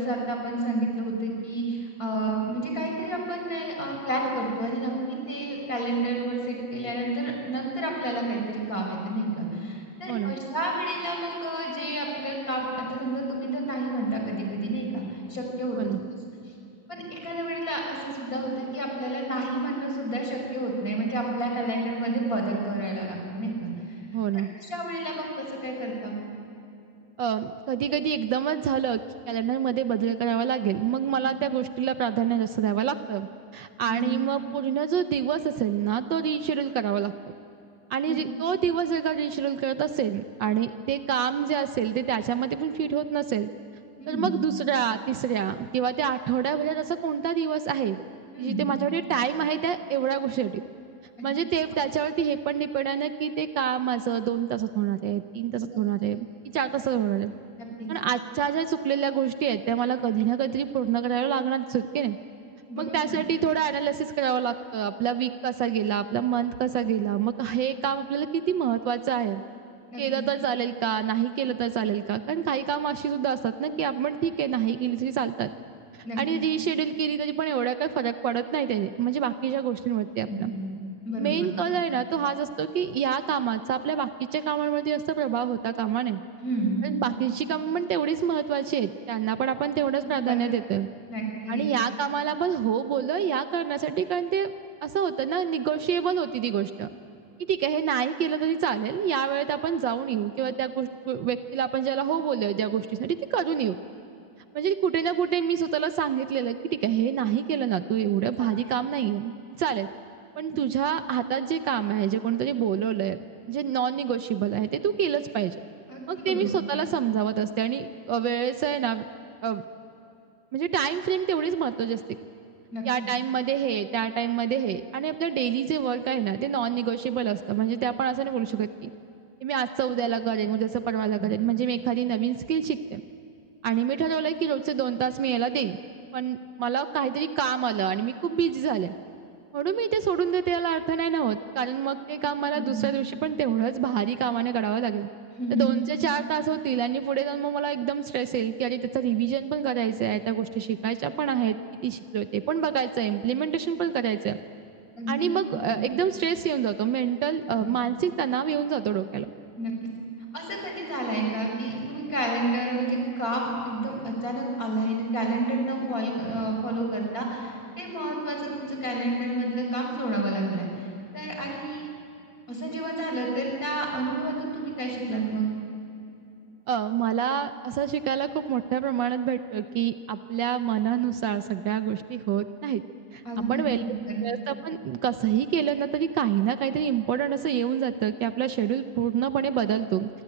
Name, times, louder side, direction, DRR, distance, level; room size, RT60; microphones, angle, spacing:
voice 1, 0.0-15.9 16.9-23.7 24.6-26.1 33.9-34.0 38.1-38.2 44.0-44.3 48.3-48.6 51.2-51.3 57.6-57.9 62.7-63.2 69.9-70.2 76.0-76.2 80.3-80.6 81.0-81.5 86.4-86.8 90.3-90.4 91.1-91.7 115.9-116.5 122.7-122.8 142.5-142.8 145.4-145.6 154.9-155.3 159.6-159.7 160.3-171.8 172.5-175.5 183.2-183.7 184.1-184.2, right 2 dB, 45° left, 1 dB, 6.4 m, -30 dB
voice 2, 24.1-24.5 27.2-33.3 33.5-37.1 37.9-43.5 44.1-48.0 48.4-50.6 51.2-56.3 56.5-57.3 57.9-62.2 62.8-69.4 70.0-75.5 76.2-80.5 81.2-86.2 86.8-90.9 91.5-94.5 94.8-96.9 97.4-103.8 104.5-109.9 110.4-113.2 113.5-115.5 116.1-119.1 119.4-119.6 120.5-122.0 122.8-128.9 129.4-133.0 133.6-135.8 136.1-138.9 139.5-145.1 145.5-151.6 151.8-154.4 155.1-159.3 176.7-182.8 183.1-183.8 184.2-190.1, right 9 dB, 70° right, 10 dB, 1.5 m, -27 dB
27.0 x 24.5 x 9.0 m, 2.7 s
omnidirectional pair, 2.2 m